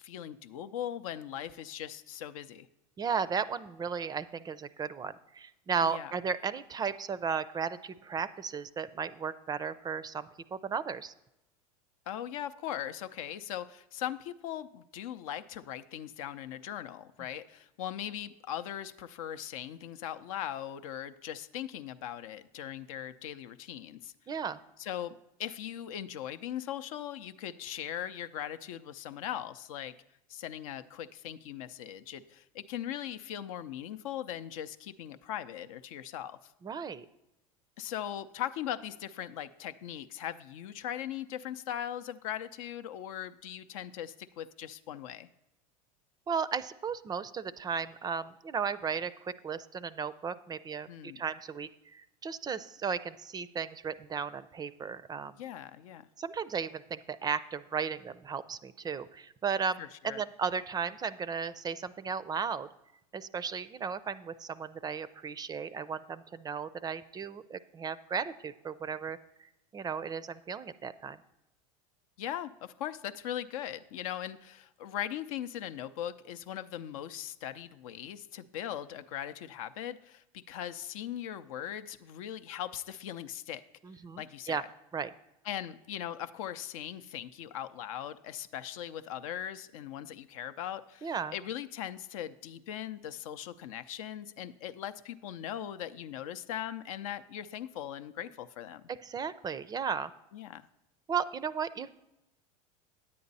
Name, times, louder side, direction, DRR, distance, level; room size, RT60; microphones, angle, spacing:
voice 1, 0.0-2.7 5.8-6.1 12.1-24.1 24.8-30.0 30.3-36.5 37.8-45.3 50.9-51.2 55.4-56.1 59.8-60.2 72.2-83.6 84.2-84.7 85.4-98.9 100.3-100.7, left 11 dB, 75° left, 11 dB, 0.5 m, -39 dB
voice 2, 3.0-11.1 24.3-24.6 36.6-37.1 46.3-50.9 51.2-55.3 56.2-62.7 63.1-71.2 83.8-84.6 84.9-85.1 91.0-91.3 99.0-100.1 101.1-101.9, right 6 dB, 20° right, 15 dB, 0.4 m, -35 dB
9.7 x 8.5 x 4.0 m, 0.90 s
hypercardioid pair, 100°, 18 cm